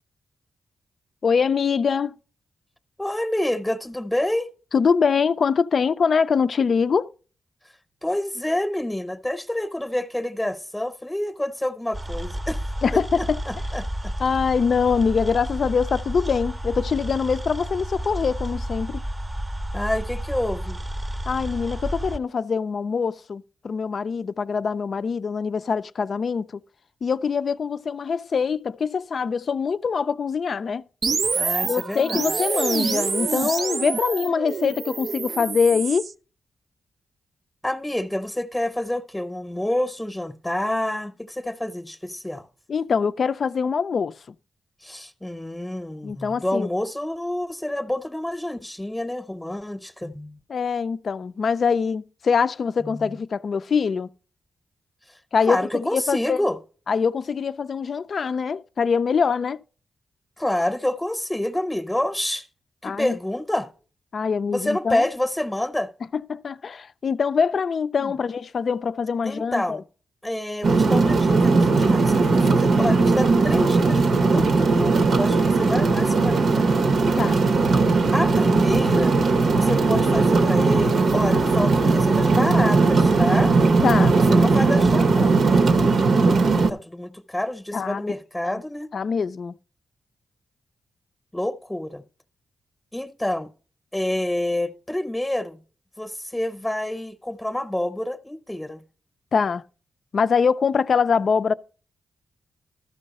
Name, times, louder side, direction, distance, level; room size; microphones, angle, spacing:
voice 1, 1.2-2.1 4.7-7.1 12.8-13.4 14.2-19.0 21.3-26.6 27.0-30.8 31.6-36.1 42.7-44.1 46.0-46.7 50.5-54.1 55.3-56.4 56.9-59.6 62.8-63.2 64.1-65.0 66.3-69.8 77.2-77.4 83.8-84.1 87.7-88.1 88.4-88.6 88.9-89.5 99.3-99.6 100.1-101.5, left 6 dB, 60° left, 0.4 m, -23 dB
voice 2, 3.0-4.5 8.0-14.1 19.7-20.8 31.3-32.5 37.6-42.5 44.8-50.4 52.8-53.2 55.1-55.2 55.5-56.6 60.4-62.5 62.8-63.7 64.5-65.9 68.0-68.1 69.2-69.8 70.2-76.9 78.1-79.3 79.6-83.5 84.1-85.7 86.5-88.9 91.3-92.0 92.9-93.5 93.9-95.6 96.0-98.8, left 1 dB, 10° left, 0.9 m, -28 dB
sound 1, 11.9-22.2, right 1 dB, 20° right, 0.7 m, -31 dB
sound 2, 31.0-36.1, right 5 dB, 55° right, 0.3 m, -27 dB
sound 3, 70.6-86.7, right 3 dB, 75° right, 0.8 m, -18 dB
13.0 x 5.5 x 4.1 m
cardioid pair, 70°, 0 cm